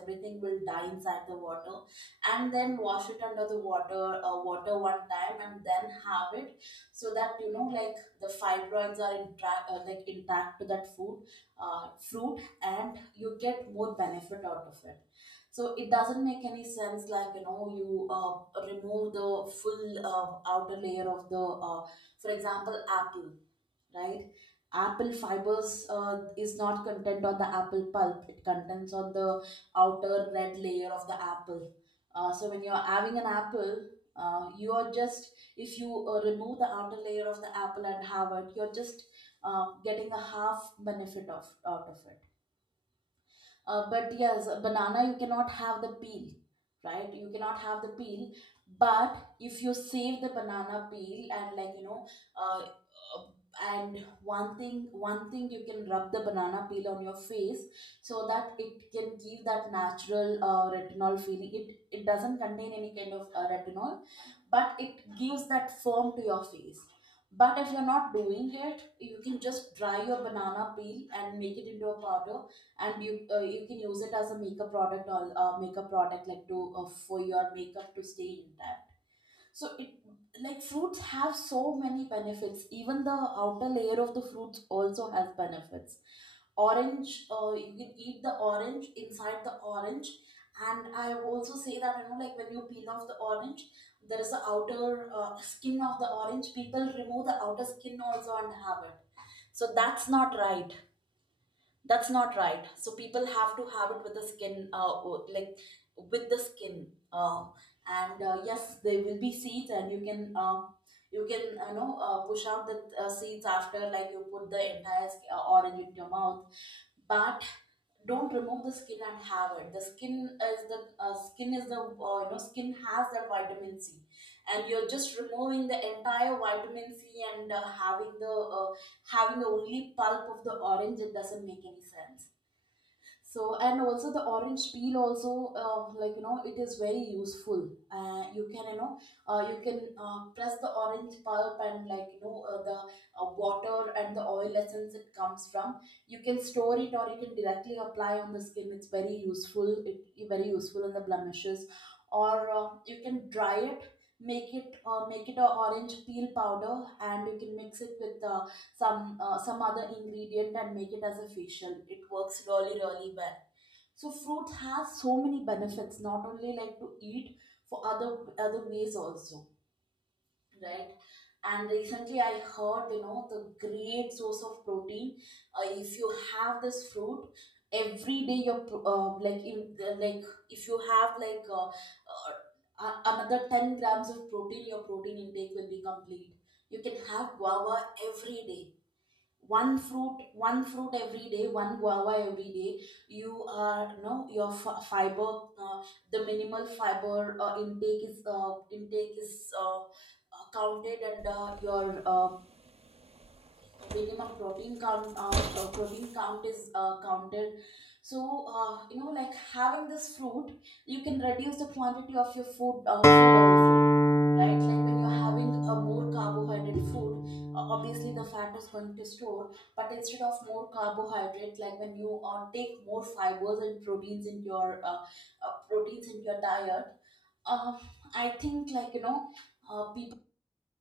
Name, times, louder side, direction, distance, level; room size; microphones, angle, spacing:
voice 1, 0.0-23.4 23.9-31.7 32.1-42.1 43.4-46.3 46.8-78.8 79.5-100.8 101.8-116.8 117.1-117.6 118.0-132.1 133.0-153.9 154.2-163.4 163.7-169.4 170.5-182.5 182.8-186.3 186.7-188.7 189.4-202.4 203.8-213.9 214.4-226.9 227.4-230.1, right 2 dB, 50° right, 1.1 m, -34 dB
sound 1, 201.2-206.2, right 3 dB, 80° right, 0.7 m, -41 dB
Acoustic guitar, 213.0-218.2, equal, 30° left, 0.6 m, -24 dB
15.5 x 5.3 x 2.2 m
wide cardioid pair, 45°, 10 cm